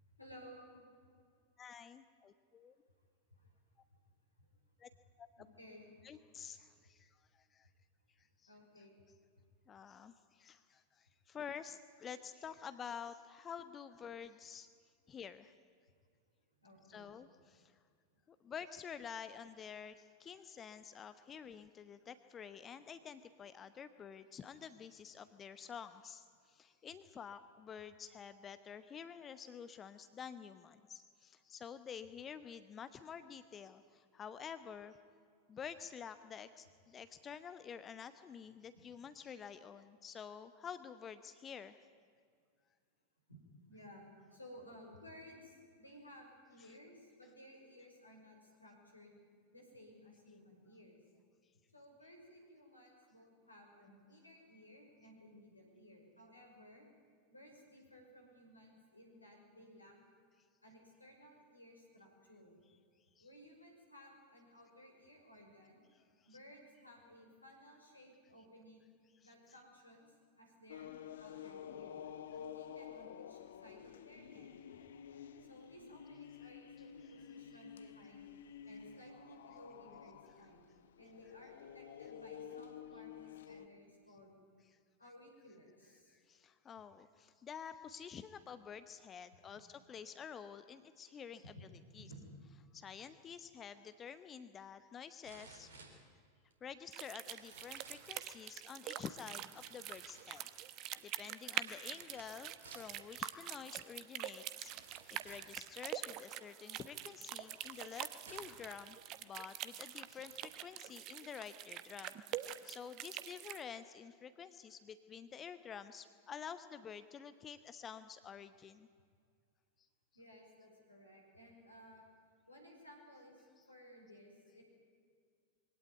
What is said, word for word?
Hello. Hi. Okay. Let's talk about Okay. words. Okay. Uh, First, let's talk about how do birds hear. Okay. So, birds rely on their keen sense of hearing to detect prey and identify other birds on the basis of their songs. In fact, birds have better hearing resolutions than humans, so they hear with much more detail. However, birds lack the, ex- the external ear anatomy that humans rely on. So, how do birds hear? Yeah. So uh, birds, they have ears, but their ears are not structured the same as human ears. So birds and humans both have an inner ear and a middle ear. However, birds differ from humans in that they lack an external ear structure. Where humans have an outer ear organ, birds have a funnel-shaped opening that functions as their outer ear, located on each side of their neck. So these openings are usually positioned behind and slightly below a bird's eye, and they are protected by soft marbled feathers called auriculars. Oh, the position of a bird's head also plays a role in its hearing abilities. Scientists have determined that noises register at a different frequencies on each side of the bird's head. Depending on the angle from which the noise originates, it registers with a certain frequency in the left eardrum but with a different frequency in the right eardrum. So, this difference in frequencies between the eardrums allows the bird to locate a sound's origin. Yes, that's correct. And uh, one example is for this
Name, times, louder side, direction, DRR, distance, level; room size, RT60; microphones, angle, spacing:
voice 1, 0.2-0.9 2.9-3.0 3.3-3.5 4.4-4.5 5.4-6.0 8.5-9.0 9.3-9.4 16.6-17.1 43.3-44.1 44.3-49.1 49.5-51.0 51.7-56.9 57.3-60.0 60.6-62.6 63.2-65.8 66.3-68.9 69.2-70.1 70.4-70.9 71.2-72.0 72.3-74.5 75.5-78.3 78.7-80.7 81.0-84.3 85.0-86.2 89.3-89.4 91.4-91.6 92.0-92.2 120.1-122.1 122.5-124.6, equal, 85° left, 1 dB, 5.5 m, -58 dB
voice 2, 1.6-2.7 4.8-4.9 5.2-5.5 6.0-7.7 8.2-8.5 9.7-14.7 15.1-15.5 16.9-17.8 18.3-35.0 35.5-41.9 46.6-46.7 63.1-63.3 65.9-66.4 69.1-69.3 86.1-91.4 91.9-92.1 92.7-95.7 96.6-118.9, left 7 dB, 25° left, 12 dB, 0.9 m, -50 dB
sound 1, 70.7-83.7, left 8 dB, 60° left, 1.0 m, -51 dB
sound 2, 93.9-94.0 95.2-96.5 97.2-98.2 99.5-100.7 101.9-102.9 103.9-104.0 104.6-105.6 107.5-108.6 109.4-109.5 110.0-110.5 111.1-111.2, right 3 dB, 65° right, 4.0 m, -59 dB
Irregular Dropping Water, 96.9-113.6, right 13 dB, 40° right, 1.0 m, -45 dB
23.0 x 17.5 x 9.5 m, 2.2 s
figure-of-eight pair, 90°, 0 cm